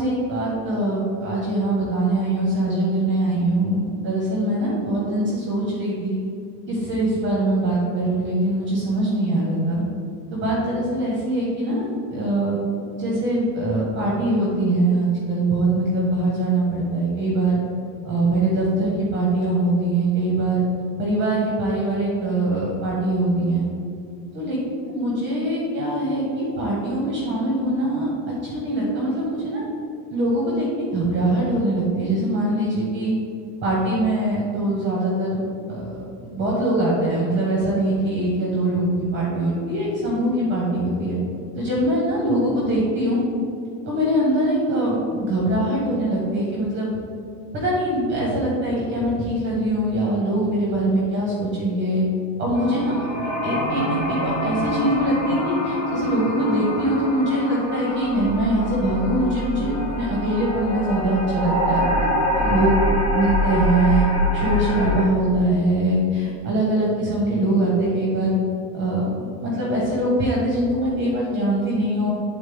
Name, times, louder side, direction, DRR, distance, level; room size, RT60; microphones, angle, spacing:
voice 1, 0.0-6.2 6.7-9.8 10.3-12.6 13.0-17.6 18.0-20.6 21.0-23.6 24.3-24.6 24.9-28.1 28.4-29.6 30.1-30.7 30.9-33.1 33.6-35.4 35.7-36.0 36.3-41.2 41.6-43.2 43.8-46.9 47.5-52.0 52.4-61.8 62.3-62.8 63.1-64.1 64.3-68.4 68.7-72.1, right 1 dB, 25° right, -5 dB, 1.5 m, -22 dB
sound 1, 52.5-65.0, left 1 dB, 10° left, 1.3 m, -25 dB
10.5 x 3.9 x 3.6 m, 2.5 s
cardioid pair, 165°, 47 cm